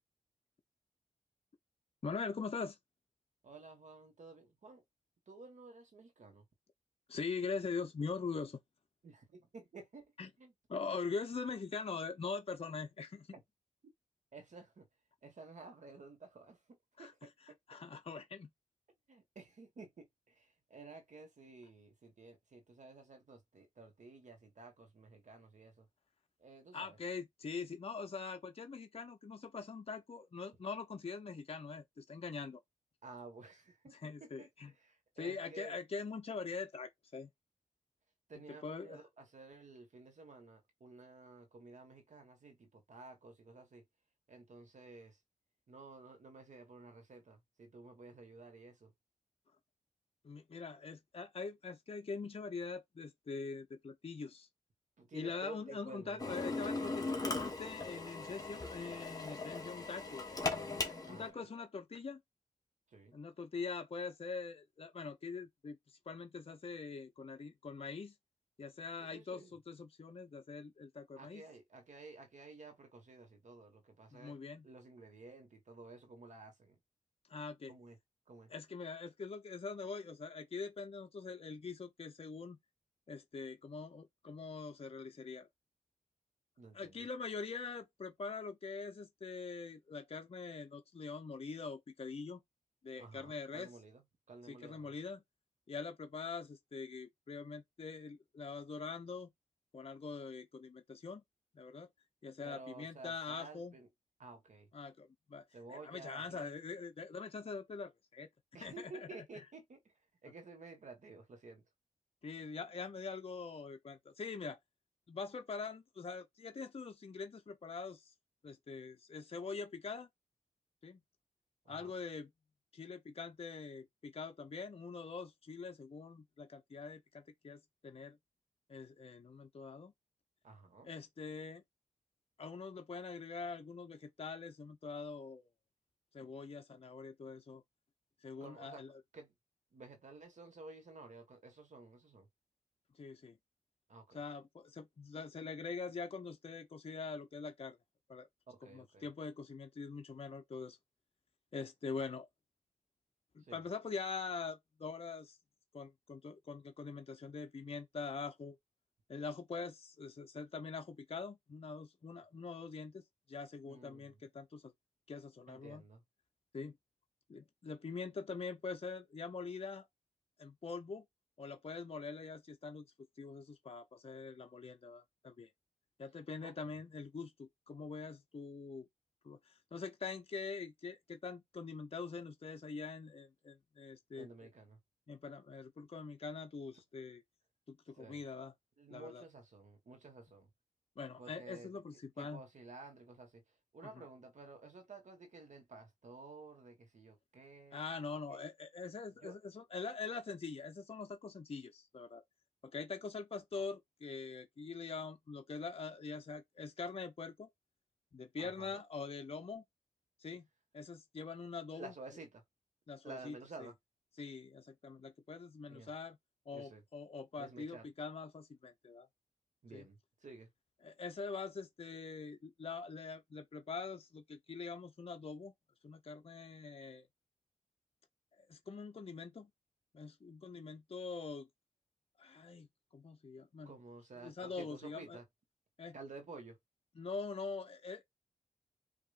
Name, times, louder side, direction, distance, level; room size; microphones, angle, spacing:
voice 1, 2.0-2.8 7.1-8.6 10.2-10.3 10.7-13.3 17.0-18.5 26.7-32.6 33.9-34.7 35.2-37.3 38.6-39.0 50.2-54.5 55.1-60.4 61.1-62.2 63.1-65.8 66.1-68.1 68.6-71.4 74.1-74.7 77.3-77.7 78.5-82.6 83.1-85.5 86.7-92.4 92.8-93.7 94.4-95.2 95.7-99.3 99.7-101.2 101.5-101.9 102.2-103.8 104.7-105.4 105.7-108.3 108.6-109.1 109.3-109.4 112.2-114.6 115.1-118.1 118.4-120.1 120.8-121.0 121.7-122.3 122.7-128.2 128.7-129.9 130.8-131.6 132.4-135.5 136.1-137.6 138.2-139.0 142.9-143.4 144.1-147.8 148.1-148.3 148.6-150.8 151.5-152.3 153.3-155.4 155.7-158.6 159.1-164.7 165.1-165.8 166.5-166.8 167.3-169.9 170.4-171.1 171.4-172.8 173.2-175.5 176.0-178.9 179.2-184.5 185.1-187.2 187.7-188.5 188.9-189.2 191.0-192.4 197.7-202.2 202.6-207.5 208.1-209.6 210.2-210.4 210.7-211.9 212.9-213.7 214.2-216.2 216.5-219.1 219.7-219.9 220.8-225.5 225.8-227.1 228.4-229.5 229.9-231.5 232.2-232.7 232.9-233.7 234.2-235.2 235.8-236.0 236.9-238.0, left 4 dB, 45° left, 0.8 m, -44 dB
voice 2, 3.4-4.8 5.3-6.4 9.0-10.1 10.4-10.5 14.3-14.9 15.2-16.6 17.0-17.6 19.1-25.8 26.4-27.0 33.0-33.9 34.2-34.5 34.8-35.8 38.3-43.8 44.3-45.2 45.7-48.9 55.0-56.4 61.1-61.5 62.9-63.1 69.0-69.5 71.2-74.4 74.6-76.8 77.7-78.0 78.3-78.5 86.6-87.0 93.0-94.0 94.3-94.9 102.4-103.9 104.2-104.7 105.5-106.5 108.5-109.9 110.2-111.6 121.6-121.9 130.4-130.9 138.4-138.8 139.1-139.3 139.7-142.3 143.9-144.2 148.5-149.0 153.5-153.6 163.7-164.2 165.5-166.0 176.4-176.5 184.2-184.8 188.0-188.2 188.8-190.5 191.2-191.7 192.2-193.4 193.7-197.8 199.2-199.4 208.4-208.8 211.7-212.4 213.0-213.7 215.7-215.9 216.5-216.8 217.4-217.8 219.6-220.5 233.6-235.2 235.9-236.6, right 3 dB, 60° right, 1.6 m, -53 dB
Drill, 56.2-61.3, left 3 dB, 25° left, 1.4 m, -39 dB
5.1 x 2.9 x 2.5 m
wide cardioid pair, 90°, 14 cm